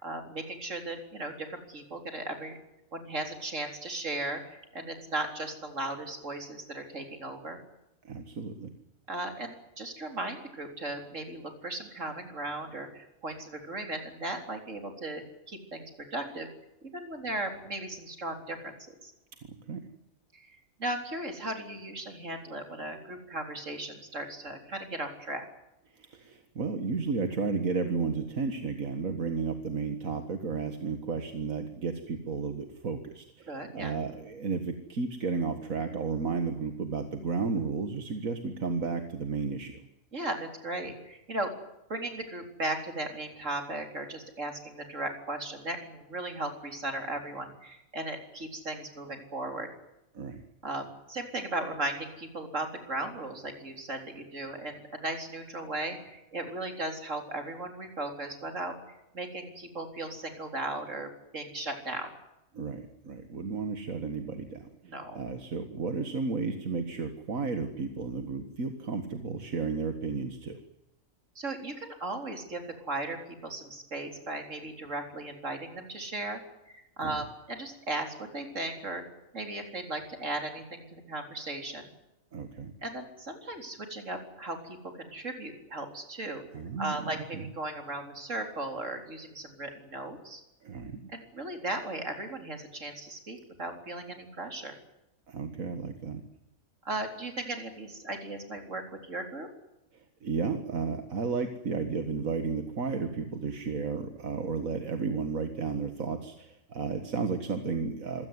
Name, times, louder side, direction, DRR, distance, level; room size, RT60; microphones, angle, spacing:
voice 1, 0.0-2.6 2.9-7.6 9.1-16.5 16.9-18.7 19.0-19.1 20.3-20.5 20.8-25.5 33.5-33.9 40.1-41.5 41.9-49.7 50.6-62.1 64.8-65.2 71.4-76.4 76.7-79.0 79.3-81.9 82.8-86.4 86.8-90.4 91.1-94.8 96.8-98.8 99.1-99.5, right 2 dB, 65° right, 5 dB, 4.4 m, -37 dB
voice 2, 8.0-8.7 19.7-19.8 25.9-39.8 50.1-50.4 62.5-70.6 77.0-77.2 82.3-82.7 86.5-87.5 90.6-91.1 95.3-96.2 99.9-108.3, right 4 dB, 85° right, 7 dB, 2.1 m, -33 dB
26.0 x 17.0 x 9.7 m, 0.91 s
omnidirectional pair, 1.4 m